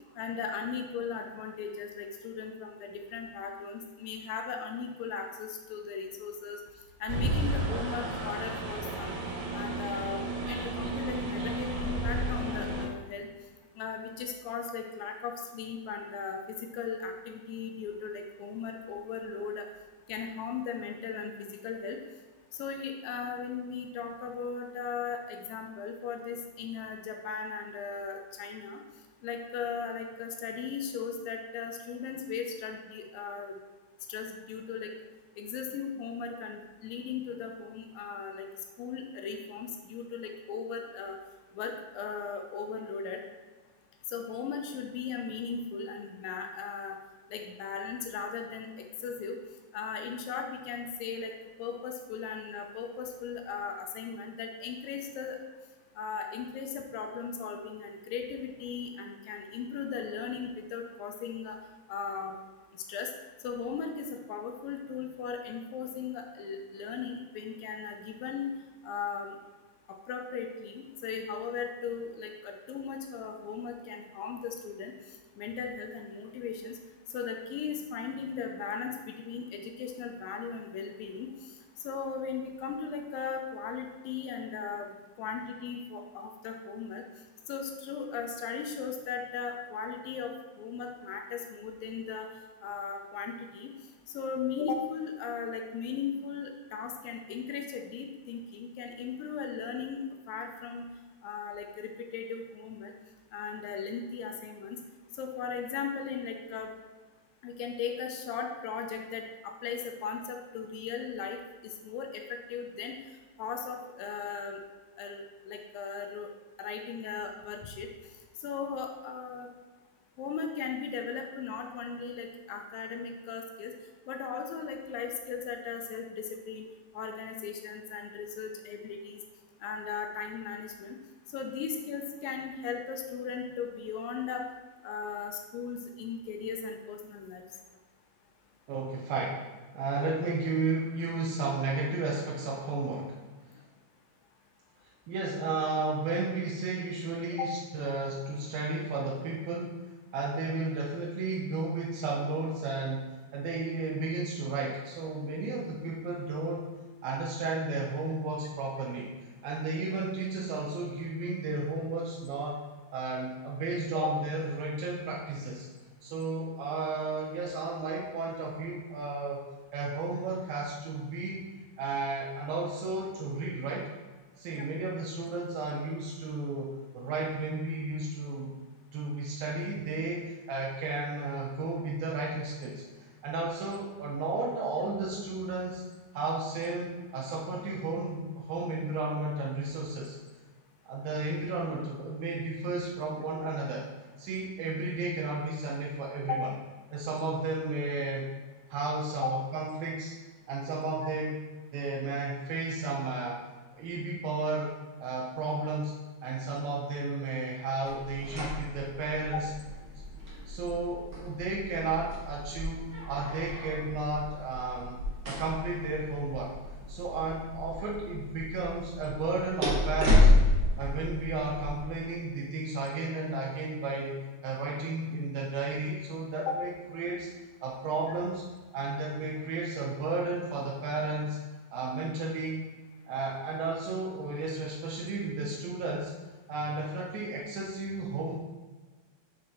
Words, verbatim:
and uh, unequal advantages, like students from the different backgrounds may have an unequal access to the resources and making the homework harder for some, and uh, and coming to like negative impact on the uh, health, uh, which is caused like lack of sleep and uh, physical activity due to like homework overload uh, can harm the mental and physical health. So uh, when we talk about uh, example for this in uh, Japan and uh, China, like uh, like a study shows that uh, students face stress, uh, stress due to like excessive homework and leading to the home uh, like school reforms due to like over uh, work uh, overloaded. So homework should be a meaningful and ba- uh, like balanced rather than excessive. Uh, in short, we can say like purposeful and uh, purposeful uh, assignment that encourage the uh, encourage the problem solving and creativity and can improve the learning without causing uh, uh, stress. So homework is a powerful tool for enforcing uh, l- learning when can uh, given. um appropriately. So, however, to like uh, too much uh, homework can harm the student mental health and motivations. So, the key is finding the balance between educational value and well-being. So, when we come to like uh, quality and uh, quantity for, of the homework, so stu- uh, study shows that the quality of homework matters more than the uh, quantity. So meaningful, uh, like meaningful task can encourage a deep thinking, can improve a learning far from uh, like repetitive homework and uh, lengthy assignments. So, for example, in like uh, we can take a short project that applies a concept to real life is more effective than hours of uh, uh, like uh, ro- writing a worksheet. So. Uh, Homework can be developed not only like academic uh, skills but also like life skills at uh, self-discipline, organizations, and research abilities and uh, time management. So these skills can help a student to beyond uh, uh, schools in careers and personal lives. Okay, fine. Uh, let me give you, you some negative aspects of homework. Yes, uh, when we say usually st- uh, to study for the people, uh, they will definitely go with some notes, and, and they uh, begins to write. So many of the people don't understand their homeworks properly, and they even teachers also giving their homeworks not um, based on their written practices. So uh, yes, on my point of view, uh, a homework has to be uh, and also to read, right? See, many of the students are used to write. When we used to to we study, they uh, can uh, go with the writing skills. And also uh, not all the students have same uh, supportive home home environment and resources. Uh, the environment may differs from one another. See, every day cannot be Sunday for everyone. Uh, some of them may have some conflicts, and some of them they may face some uh, E B power uh, problems, and some of them may have the issues with their parents. So they cannot achieve, or they cannot um, complete their homework. So and often it becomes a burden on parents, and when we are complaining the things again and again by uh, writing in the diary, so that may creates a problems, and that may creates a burden for the parents uh, mentally. Uh, and also yes, especially with the students, uh, definitely excessive home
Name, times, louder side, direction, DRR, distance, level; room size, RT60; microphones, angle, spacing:
voice 1, 0.2-6.6 7.0-9.2 9.5-13.3 13.8-19.7 20.1-22.0 22.6-28.8 29.2-33.6 34.1-34.9 35.4-38.5 38.8-41.2 41.5-43.2 44.1-47.0 47.3-49.4 49.7-51.3 51.6-55.4 56.0-61.6 61.9-62.4 62.7-63.1 63.4-68.5 68.8-69.4 69.9-74.9 75.4-76.8 77.1-81.3 81.8-87.0 87.5-92.3 92.6-93.7 94.1-100.9 101.2-102.9 103.3-104.8 105.2-106.7 107.4-113.0 113.4-114.6 115.0-116.3 116.6-117.9 118.4-119.5 120.2-123.7 124.1-126.7 126.9-129.2 129.6-131.0 131.3-134.5 134.8-137.4 147.4-147.5 164.0-164.1 174.5-174.6 196.3-196.4 199.2-199.3 209.3-209.4 226.4-226.6, left 6 dB, 80° left, 4 dB, 2.3 m, -37 dB
sound 1, 7.1-12.9, right 1 dB, 70° right, 3.0 m, -32 dB
voice 2, 138.7-139.5 139.7-143.2 145.1-149.7 150.1-156.7 157.0-159.1 159.4-162.6 162.9-165.7 166.0-169.4 169.7-171.4 171.8-173.9 174.4-178.6 178.9-182.8 183.2-185.8 186.1-190.2 190.9-193.9 194.2-196.5 196.9-198.3 198.7-200.2 200.5-201.4 201.7-203.4 203.7-209.5 210.5-216.5 216.9-220.3 220.8-224.2 224.4-227.3 227.6-228.4 228.7-231.4 231.7-232.7 233.1-236.1 236.5-238.4, right 3 dB, 85° right, -3 dB, 2.5 m, -33 dB
sound 2, 207.8-221.8, left 1 dB, 50° right, 1.3 m, -30 dB
6.3 x 4.6 x 4.2 m, 1.3 s
omnidirectional pair, 4.2 m